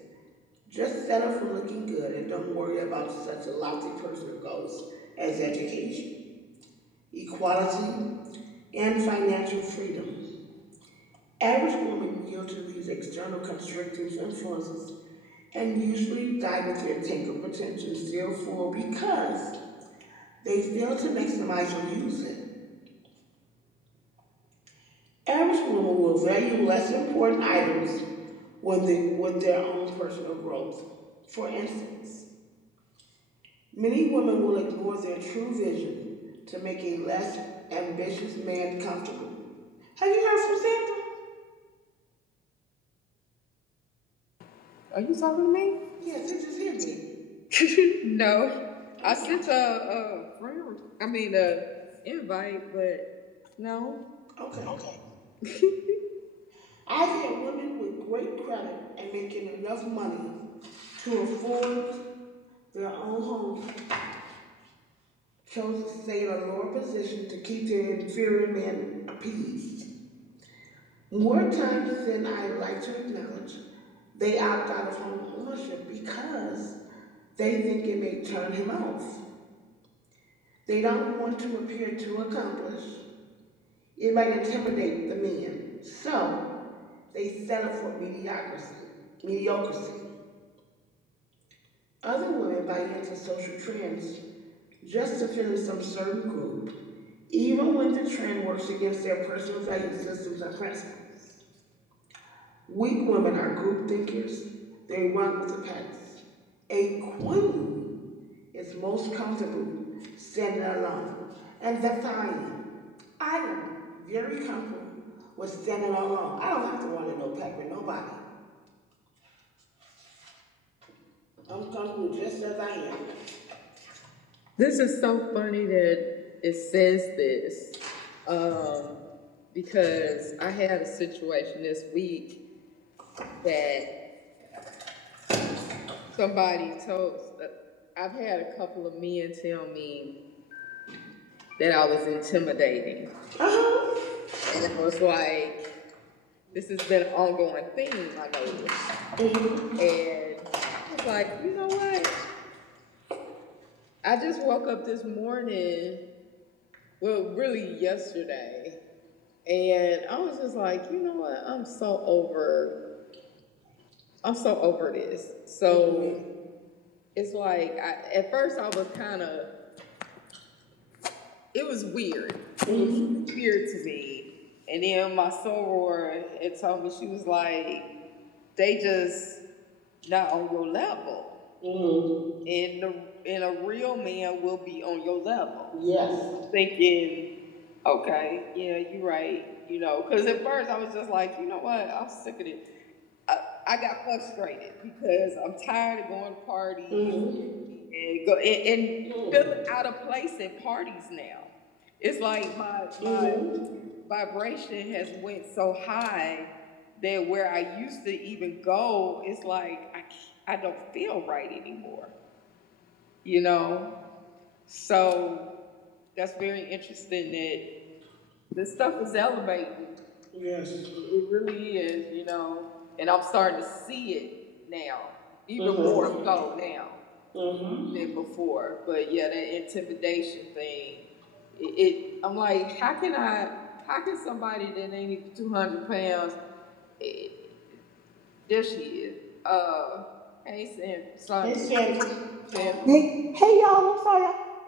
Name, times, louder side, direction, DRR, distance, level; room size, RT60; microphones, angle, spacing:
voice 1, 0.7-6.0 7.1-8.0 8.7-10.3 11.4-14.8 15.3-19.5 20.0-22.4 25.3-28.0 28.6-30.6 31.3-32.0 33.7-36.0 36.5-37.4 37.7-39.3 40.0-41.1 46.0-47.0 49.0-49.1 54.4-54.7 56.6-60.3 60.6-62.0 62.7-64.4 65.5-68.8 69.2-69.8 70.5-70.7 71.1-73.6 74.1-76.6 76.9-77.0 77.4-79.2 80.7-83.0 84.0-86.5 87.1-88.9 89.2-90.0 92.0-94.2 94.8-96.6 97.3-100.9 102.2-104.4 104.9-105.8 106.7-107.9 108.5-112.6 113.2-114.9 115.4-118.0 119.8-120.3 121.4-123.4 123.8-124.0 127.8-128.1 129.6-129.7 133.1-133.2 134.5-134.9 135.2-136.0 140.9-141.0 143.2-144.7 146.5-146.9 148.5-150.0 150.5-151.1 151.9-152.0 153.1-153.2 165.7-166.1 172.7-173.1 181.6-182.1 185.7-186.2 196.9-197.4 199.1-199.4 203.0-203.5 220.3-221.1 225.6-226.0 227.3-228.0 231.3-231.4 241.4-242.1 242.5-242.9, right 2 dB, 40° right, -4 dB, 3.5 m, -29 dB
voice 2, 44.4-46.0 47.5-48.6 49.0-51.6 52.0-53.0 53.6-54.0 54.7-55.0 55.4-56.0 124.6-126.0 126.4-127.6 128.3-129.0 129.5-132.2 133.4-133.9 136.2-137.5 138.0-140.1 140.5-143.1 144.5-145.7 146.5-148.7 149.8-150.5 151.0-152.1 154.0-156.0 157.0-158.8 159.5-162.7 164.2-166.2 167.2-169.5 171.0-171.1 171.5-173.0 173.3-174.2 174.7-177.8 178.6-179.3 180.0-181.3 182.5-185.7 186.5-187.3 187.8-189.4 189.7-192.6 193.3-197.1 197.8-198.9 199.3-201.4 202.0-203.4 204.1-206.5 207.0-212.1 213.2-213.9 214.7-215.5 216.2-217.6 218.5-219.9 220.9-222.7 223.0-224.3 224.7-225.1 225.5-227.0 227.9-231.0 231.5-233.5 233.9-236.3 237.0-237.8 238.5-239.1 239.4-240.0 240.4-241.7 242.5-242.9, left 9 dB, 65° left, 9 dB, 0.9 m, -28 dB
voice 3, 242.5-244.3, right 3 dB, 15° right, 7 dB, 0.5 m, -20 dB
22.0 x 8.2 x 3.1 m, 1.5 s
cardioid pair, 110°, 17 cm